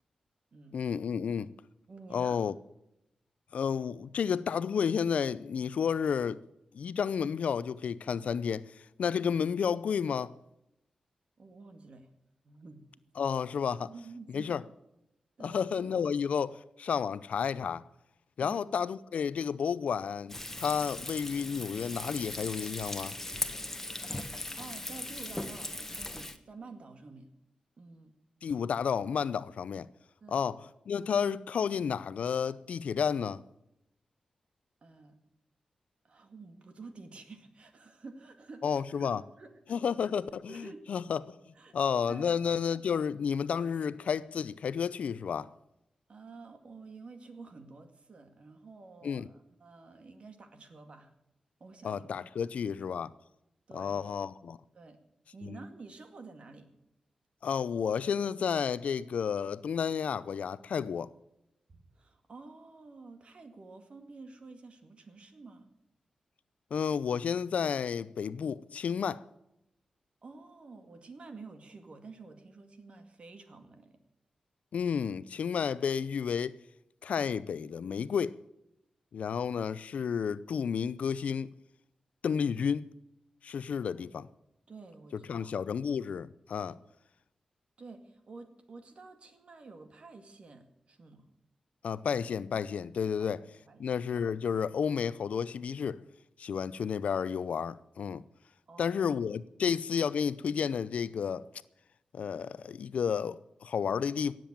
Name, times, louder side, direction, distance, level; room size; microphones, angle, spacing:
voice 1, 0.7-1.5 2.1-2.5 3.5-6.4 6.7-8.7 9.0-10.3 13.2-13.9 14.3-14.6 15.4-17.8 18.4-23.1 28.4-29.9 30.3-33.4 38.6-39.2 39.7-41.3 41.7-45.5 49.0-49.3 51.8-53.1 53.7-54.6 55.5-55.6 57.4-61.1 66.7-69.2 74.7-76.6 77.0-78.4 79.1-81.5 82.2-82.9 83.4-84.3 85.3-86.8 91.8-93.4 93.8-96.0 96.4-98.2 98.8-101.4 102.1-104.3, left 7 dB, 85° left, 0.6 m, -31 dB
voice 2, 1.9-2.4 11.4-12.1 12.4-12.9 13.7-14.5 15.4-15.7 18.4-18.6 24.6-27.3 27.8-28.1 30.2-30.4 34.8-35.2 36.0-39.1 39.4-39.8 40.5-40.8 41.5-41.8 42.1-42.4 46.1-51.1 51.6-52.5 53.7-54.0 54.7-55.0 55.3-56.7 61.7-65.7 70.2-74.0 83.9-84.1 84.7-85.5 87.8-91.2 93.2-93.3 93.7-93.9 98.7-99.0, right 3 dB, 60° right, 2.1 m, -50 dB
Frying (food), 20.3-26.4, left 1 dB, 15° left, 1.3 m, -39 dB
17.5 x 7.7 x 8.8 m
wide cardioid pair, 80°, 2 cm